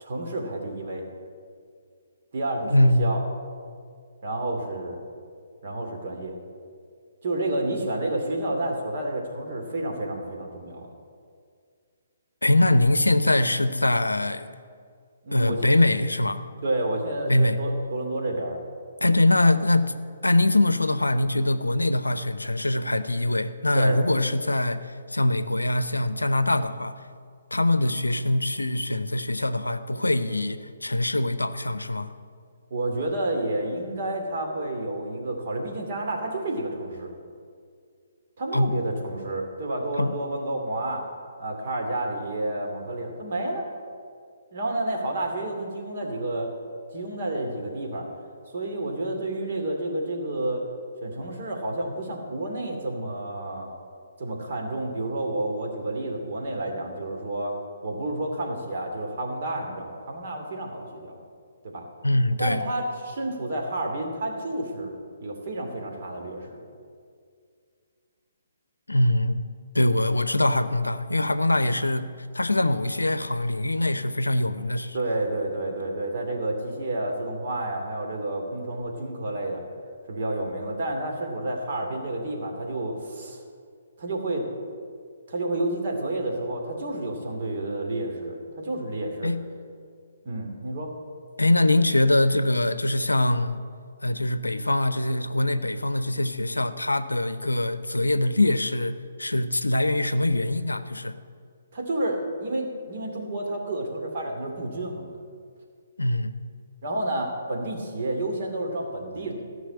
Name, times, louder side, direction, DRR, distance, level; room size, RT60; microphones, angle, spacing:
voice 1, 0.0-1.0 2.3-3.2 4.2-5.0 5.6-6.4 7.2-10.8 15.2-15.7 16.6-18.6 23.7-24.0 32.7-37.1 38.4-41.0 41.4-43.7 44.5-46.5 46.9-48.1 48.5-50.6 51.0-53.7 54.2-57.6 57.8-61.2 61.6-61.9 62.4-65.0 65.2-66.6 74.9-79.6 80.1-83.4 84.0-84.5 85.3-89.3 90.2-90.9 101.7-105.2 106.8-109.3, right 1 dB, 45° right, 1 dB, 2.5 m, -30 dB
voice 2, 2.6-3.2 12.4-14.5 15.3-16.4 17.3-17.6 19.0-19.9 20.2-27.0 27.5-32.1 38.5-38.7 40.0-40.2 62.0-62.6 68.9-69.4 69.7-75.0 89.2-89.4 91.4-93.6 94.0-101.1 106.0-106.4, left 1 dB, 80° left, 13 dB, 0.6 m, -23 dB
14.5 x 6.3 x 8.6 m, 2.2 s
figure-of-eight pair, 135°, 0 cm